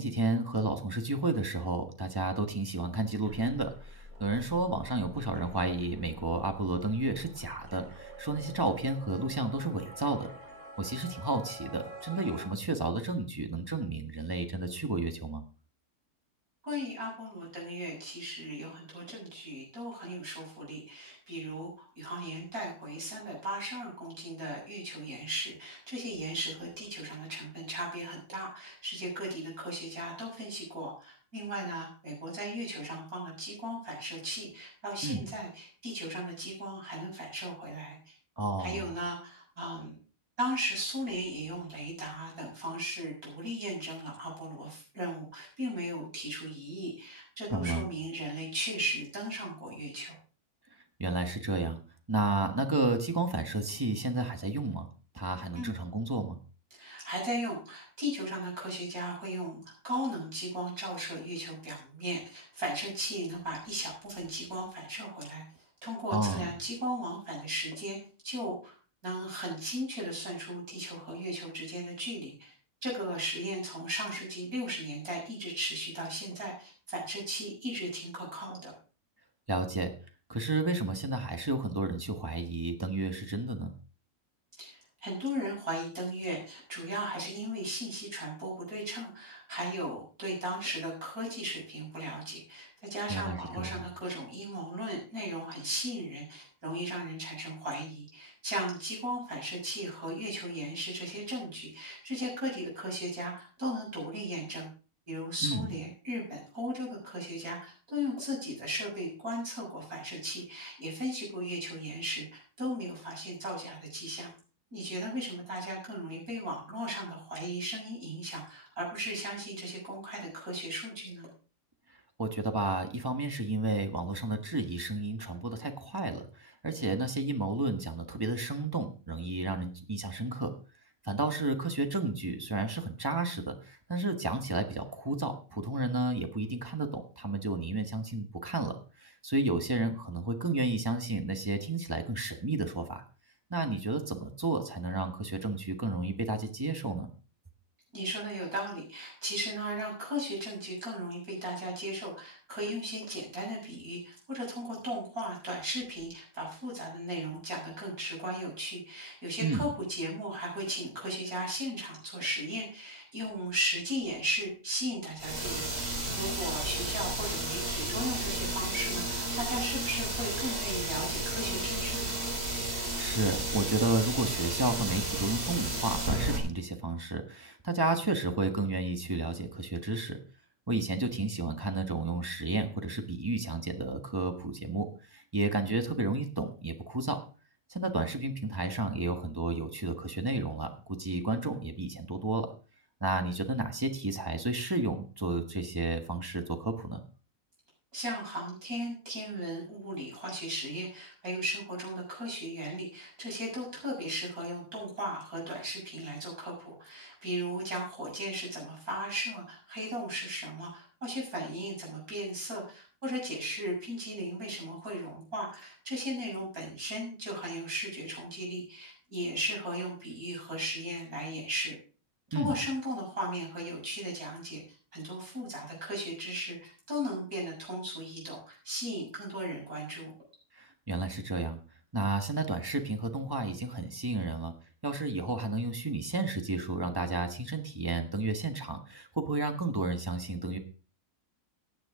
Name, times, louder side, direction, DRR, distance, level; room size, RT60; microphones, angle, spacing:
voice 1, 0.0-10.3 10.8-15.4 35.0-35.2 38.4-38.9 47.5-47.8 51.0-51.8 52.1-54.9 55.1-56.4 66.1-66.5 79.5-79.9 80.3-83.7 93.1-93.8 105.4-105.7 122.2-130.5 131.0-138.7 139.0-143.0 143.5-147.1 159.4-159.7 172.7-180.2 180.7-187.2 187.7-192.5 193.0-197.0 222.3-222.5 230.6-231.6 231.9-234.5 234.8-240.6, right 2 dB, 15° right, 6 dB, 1.3 m, -32 dB
sound 1, 3.2-12.5, right 1 dB, 75° right, 3.2 m, -48 dB
voice 2, 16.6-38.1 38.6-40.0 40.4-50.2 55.6-55.7 56.8-65.4 65.8-68.0 68.2-68.7 69.0-72.5 72.8-78.7 84.6-104.7 105.1-114.3 114.7-121.3 147.9-172.2 197.9-221.7 222.3-224.6 224.9-230.1, equal, 90° right, -3 dB, 7.2 m, -36 dB
sound 2, 165.2-176.4, right 1 dB, 45° right, 2.7 m, -33 dB
15.0 x 9.6 x 3.7 m, 0.36 s
omnidirectional pair, 1.5 m